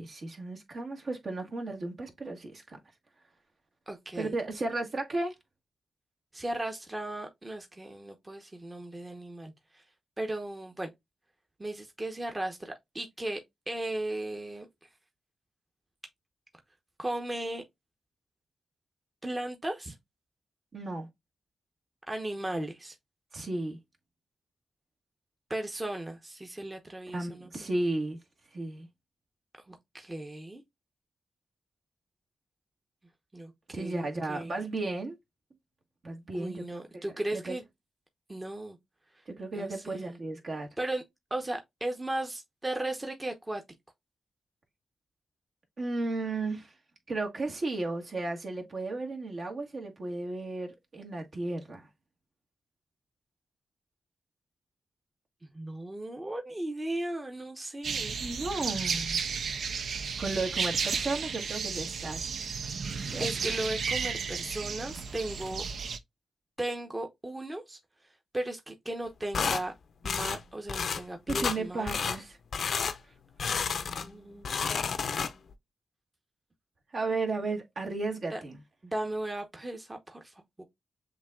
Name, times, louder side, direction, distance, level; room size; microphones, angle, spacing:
voice 1, 0.0-2.8 4.1-5.3 20.7-21.1 23.3-23.8 27.1-28.2 28.5-28.9 33.7-35.1 36.0-37.0 37.3-37.6 39.3-40.7 45.8-46.7 47.1-51.9 58.2-59.2 60.2-62.2 62.9-63.3 71.3-72.4 76.9-78.6, right 2 dB, 55° right, 1.4 m, -34 dB
voice 2, 3.9-4.3 6.3-9.8 10.2-10.9 11.6-14.9 17.0-17.6 19.2-19.9 22.1-23.0 25.5-27.7 29.7-30.6 33.3-34.7 36.3-37.6 38.3-38.8 39.5-40.2 40.8-41.0 41.3-43.6 55.5-58.2 63.2-65.7 66.6-69.7 70.0-72.0 73.4-74.5 78.3-78.4 78.8-80.6, right 1 dB, 20° right, 0.9 m, -36 dB
Burst of birdsong, 57.8-66.0, right 5 dB, 75° right, 0.5 m, -33 dB
sound 1, 69.3-69.6 70.0-70.4 70.7-71.0 71.3-71.6 71.9-72.2 72.5-73.0 73.4-74.1 74.4-75.5, left 6 dB, 70° left, 0.5 m, -30 dB
7.2 x 2.8 x 2.3 m
cardioid pair, 55°, 0 cm